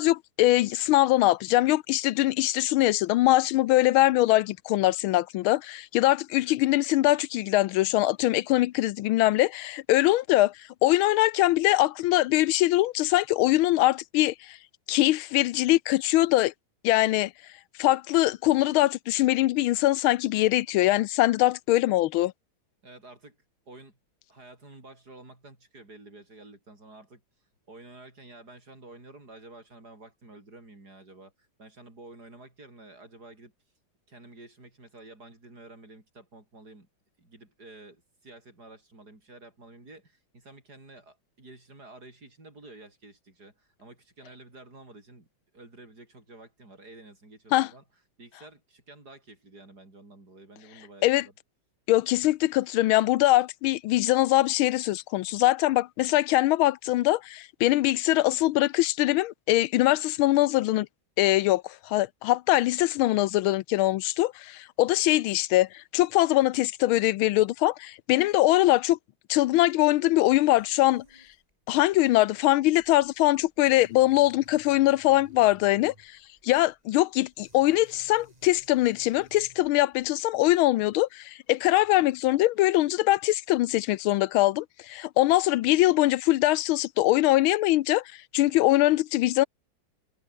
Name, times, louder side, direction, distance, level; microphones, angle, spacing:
voice 1, 0.0-10.5 10.8-14.6 14.9-16.5 16.8-17.3 17.8-22.3 47.5-47.7 51.0-51.2 51.9-60.9 61.2-69.0 69.3-71.0 71.7-76.1 76.4-88.0 88.3-89.5, left 16 dB, 85° left, 1.5 m, -22 dB
voice 2, 22.8-23.4 23.7-24.0 24.3-27.2 27.7-33.5 34.1-36.9 37.2-45.3 45.5-47.8 48.2-51.3, right 2 dB, 50° right, 7.2 m, -50 dB
sound 1, 70.2-80.3, right 1 dB, 20° right, 5.0 m, -59 dB
omnidirectional pair, 2.2 m